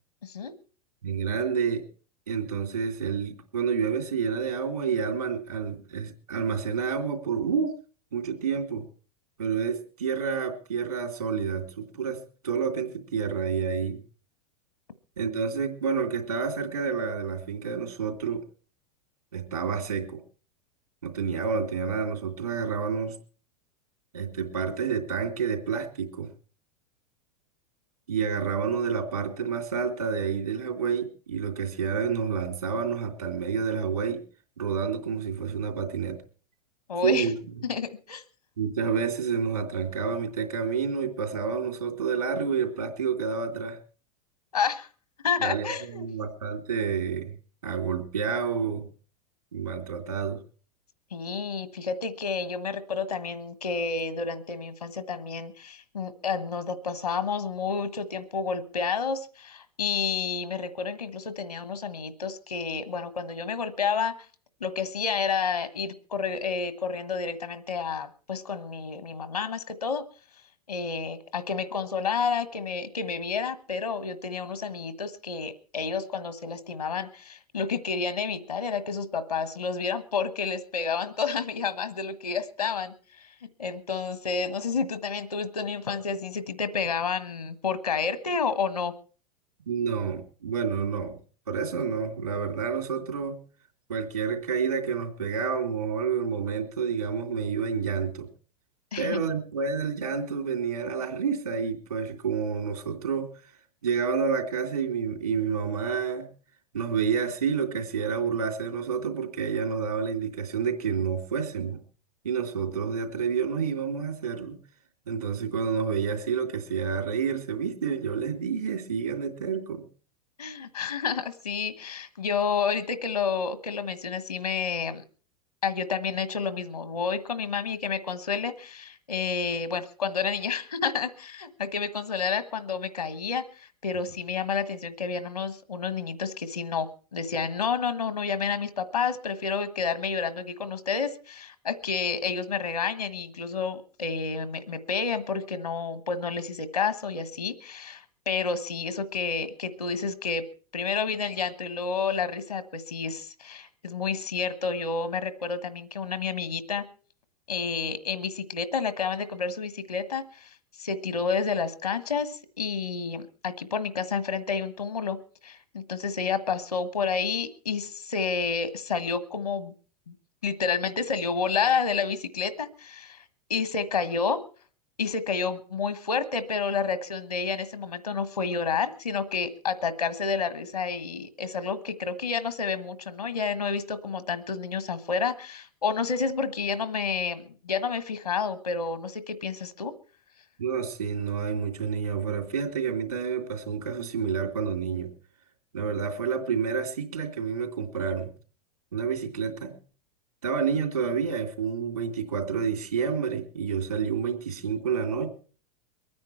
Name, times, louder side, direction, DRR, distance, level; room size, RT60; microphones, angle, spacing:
voice 1, 0.2-0.5 36.9-37.3 37.6-38.2 44.5-44.9 45.2-46.1 51.1-64.1 64.6-70.0 70.7-82.9 83.2-83.3 83.6-88.9 98.9-99.2 120.4-125.0 125.6-150.4 150.7-156.8 157.5-160.5 160.8-165.2 165.4-169.7 170.1-170.2 170.4-173.2 173.5-174.4 175.0-189.9, left 5 dB, 80° left, 14 dB, 1.5 m, -30 dB
voice 2, 1.0-1.8 2.3-7.7 8.1-8.9 9.4-14.0 15.2-18.4 19.3-20.2 21.0-23.2 24.1-26.3 28.1-34.2 34.6-36.2 37.0-37.6 38.6-43.8 45.4-47.4 47.6-48.9 49.5-50.4 89.7-91.2 91.5-93.4 93.9-98.3 99.0-103.5 103.8-106.3 106.7-111.8 112.2-114.6 115.1-119.9 190.6-195.1 195.7-198.3 198.9-199.8 200.4-205.3, right 6 dB, 80° right, 4 dB, 3.2 m, -29 dB
23.5 x 9.6 x 4.4 m, 0.40 s
figure-of-eight pair, 90°, 19 cm